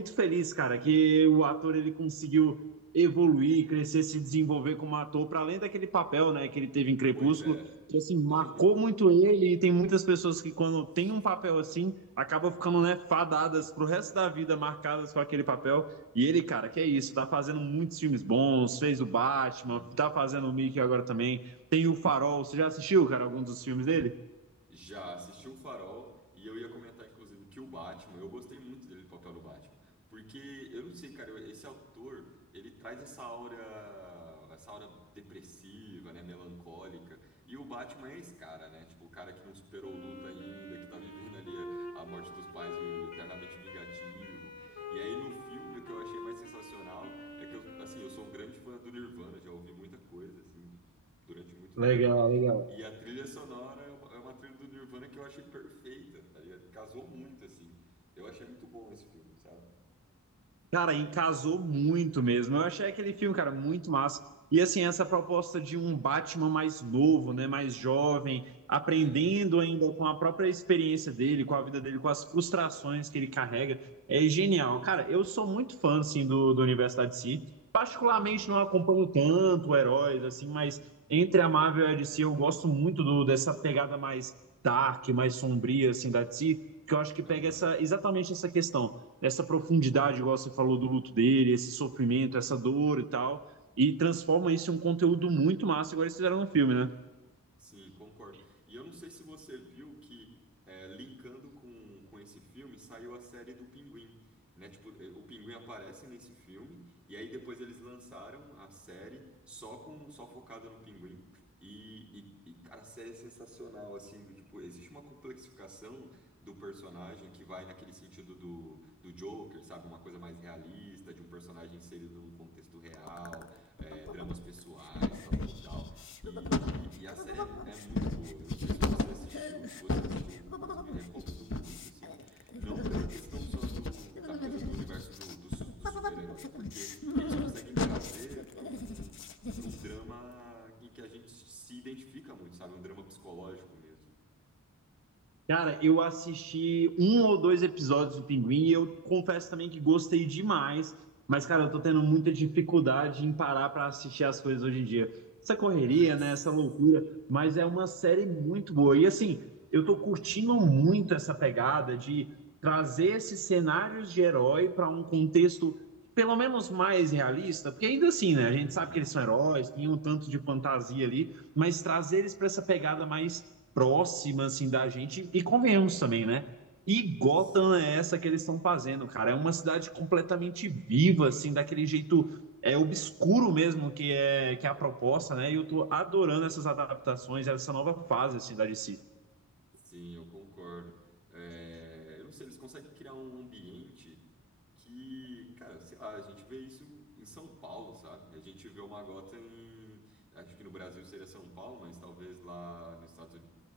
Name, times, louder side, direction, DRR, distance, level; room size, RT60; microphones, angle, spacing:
voice 1, 0.0-2.6 2.9-7.6 7.9-15.9 16.1-21.4 21.7-24.1 51.8-52.7 60.7-64.2 64.5-73.8 74.1-77.4 77.7-80.8 81.1-84.3 84.6-86.6 86.9-88.9 89.2-93.4 93.8-96.9 145.5-150.9 151.3-155.1 155.5-159.4 159.7-162.3 162.6-165.8 166.2-171.3 171.6-173.4 173.8-176.4 176.9-182.3 182.6-189.0, right 5 dB, 60° right, 10 dB, 0.6 m, -27 dB
voice 2, 7.1-7.7 8.3-8.7 19.6-20.1 24.7-50.9 51.2-52.1 52.7-57.8 58.1-59.7 63.1-63.5 68.9-69.2 78.1-78.5 87.2-87.7 97.6-100.4 100.7-104.3 104.6-111.3 111.6-144.1 155.8-156.3 156.9-157.1 168.6-169.1 177.4-177.8 189.8-191.0 191.3-194.3 194.8-203.4, right 1 dB, 5° right, -3 dB, 4.0 m, -49 dB
Wind instrument woodwind instrument, 39.8-48.7, left 3 dB, 40° left, 4.2 m, -44 dB
sound 1, 122.9-123.5 123.8-124.6 124.9-140.1, left 2 dB, 55° left, 1.2 m, -36 dB
20.5 x 18.5 x 8.0 m, 1.1 s
head